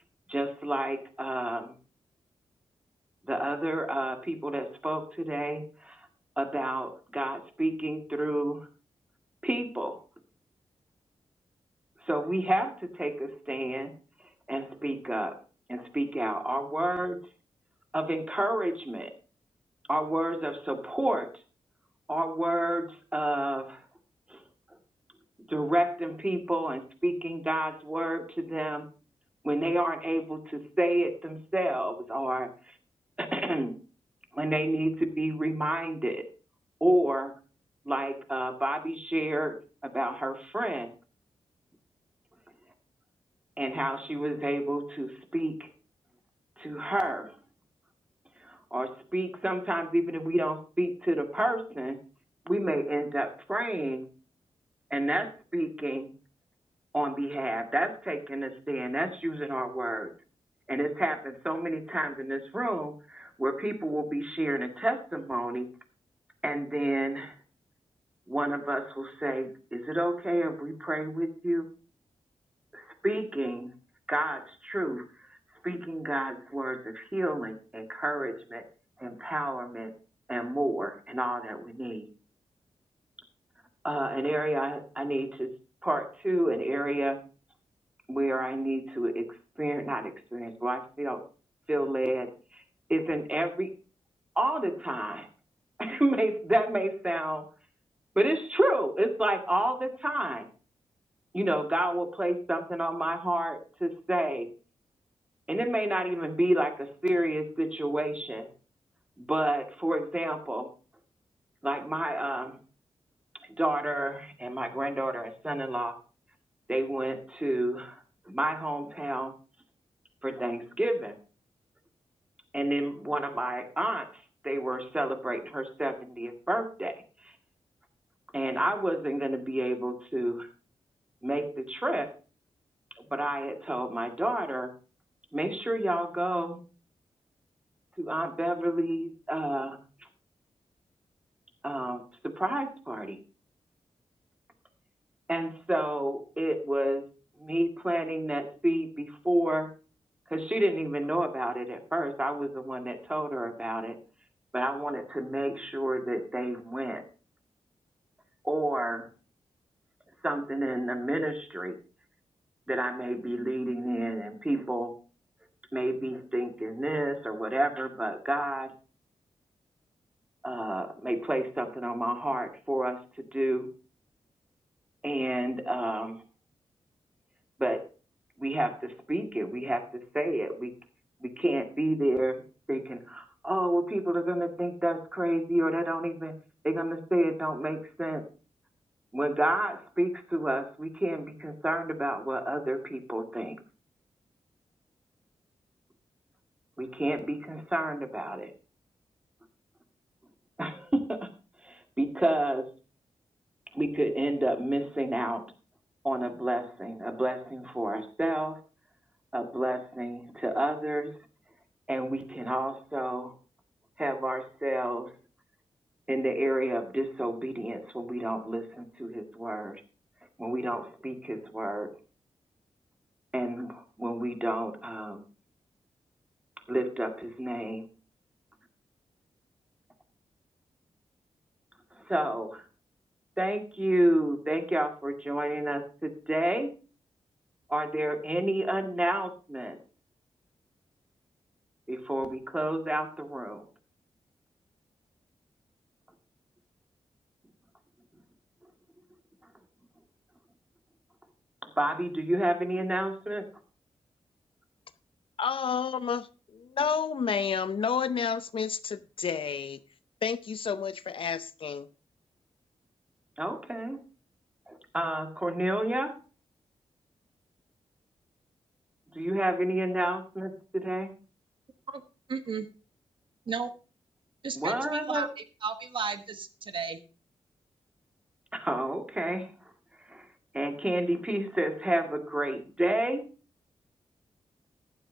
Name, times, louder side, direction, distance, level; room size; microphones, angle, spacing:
voice 1, 0.3-1.7 3.3-6.1 6.4-8.7 9.4-10.0 12.0-13.9 14.5-15.4 15.7-17.2 17.9-19.1 19.9-21.3 22.1-23.8 24.3-24.4 25.5-28.8 29.4-32.5 33.2-33.7 34.3-36.2 36.8-37.3 37.9-39.5 39.9-40.9 43.6-45.7 46.6-47.4 48.4-52.0 52.5-54.1 54.9-56.1 56.9-60.1 60.7-65.7 66.4-67.3 68.3-71.7 72.7-73.7 74.1-75.1 75.6-78.6 79.0-79.9 80.3-82.1 83.8-85.5 85.8-87.2 88.1-89.3 89.6-91.2 91.7-92.6 92.9-93.7 94.4-95.3 95.8-97.5 98.2-100.5 101.3-104.5 105.5-108.5 109.2-110.7 111.6-112.6 113.6-115.9 116.7-119.3 120.2-121.1 122.5-124.1 124.4-126.9 127.2-127.3 128.3-130.5 131.2-132.1 133.1-134.7 135.3-136.6 138.0-139.8 141.6-143.2 145.3-147.1 147.4-149.7 150.3-154.0 154.5-157.0 158.4-159.1 160.2-161.8 162.7-164.9 165.7-168.7 170.4-173.7 175.0-176.2 177.6-177.9 178.4-180.7 181.2-182.4 182.7-186.3 186.6-188.2 189.1-193.6 196.8-198.5 200.6-201.3 201.6-202.7 203.7-205.4 206.0-208.6 209.3-211.2 211.9-213.3 214.0-215.1 216.1-219.8 220.4-221.9 223.3-225.2 226.7-227.9 232.0-232.6 233.4-236.7 237.7-239.8 241.9-243.6 251.6-253.5 263.4-264.0 264.7-266.2 269.1-271.1 274.5-275.3 278.5-279.5 280.1-280.3 280.5-283.2, right 1 dB, 10° right, 2.0 m, -30 dB
voice 2, 255.4-256.3 256.5-259.8 260.2-261.9, left 6 dB, 55° left, 0.6 m, -30 dB
voice 3, 272.3-272.7 273.5-273.7 274.4-275.3 275.6-277.0, right 5 dB, 50° right, 1.1 m, -33 dB
15.0 x 12.0 x 2.7 m
wide cardioid pair, 170°, 11 cm